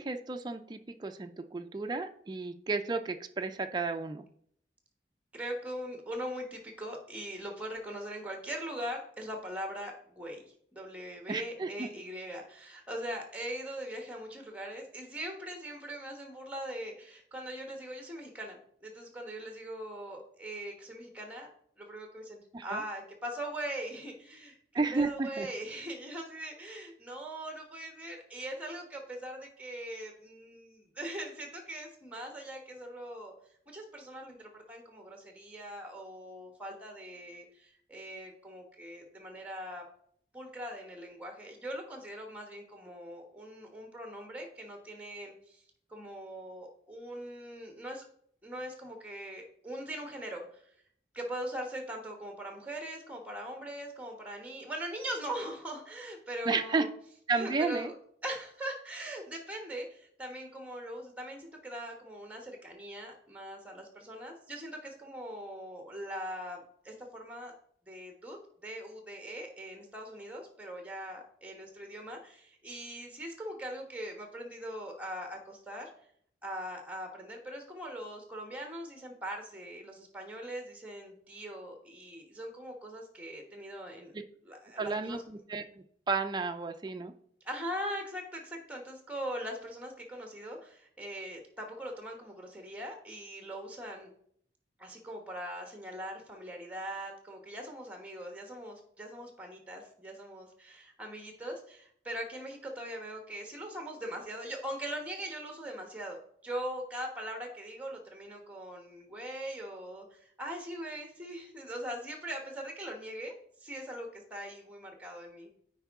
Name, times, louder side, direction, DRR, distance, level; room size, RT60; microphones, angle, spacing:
voice 1, 0.0-4.3 11.3-11.9 22.5-22.8 24.7-25.5 56.5-56.8 57.3-57.9 84.1-84.2 84.8-87.1, right 4 dB, 25° right, 7 dB, 0.4 m, -33 dB
voice 2, 5.3-21.5 21.8-24.6 24.9-33.3 33.7-39.8 40.3-45.6 45.9-48.0 48.4-50.6 51.1-56.9 57.3-57.9 58.2-67.5 67.9-68.4 68.6-75.9 76.4-84.1 84.4-85.2 87.4-94.1 94.8-115.5, right 1 dB, 10° right, 3 dB, 1.2 m, -41 dB
9.1 x 4.6 x 3.6 m, 0.66 s
head